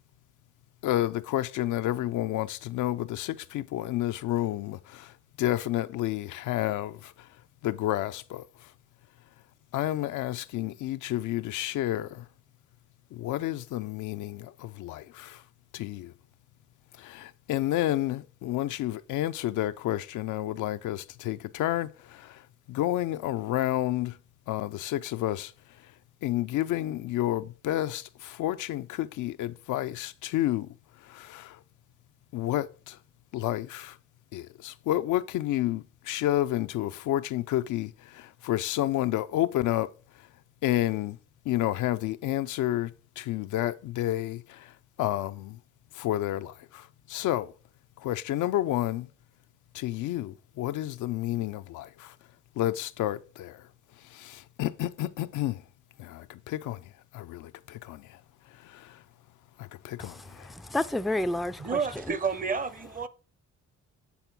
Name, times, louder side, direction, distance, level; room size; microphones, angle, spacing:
voice 1, 0.8-5.1 5.4-7.1 7.6-8.4 9.7-12.2 13.1-15.4 15.7-16.1 17.0-22.4 22.7-24.2 24.5-25.5 26.2-30.7 31.0-31.6 32.3-33.0 33.3-34.0 34.3-39.9 40.6-41.2 41.5-44.7 45.0-45.6 45.9-47.5 48.0-49.1 49.7-52.1 52.6-53.6 54.1-55.6 56.0-56.8 57.1-58.2 58.6-59.0 59.6-60.5, left 14 dB, 80° left, 0.6 m, -30 dB
voice 2, 60.0-61.8, left 1 dB, ahead, 0.4 m, -30 dB
voice 3, 61.6-63.1, right 5 dB, 30° right, 0.7 m, -30 dB
8.5 x 3.6 x 6.0 m
cardioid pair, 90°, 30 cm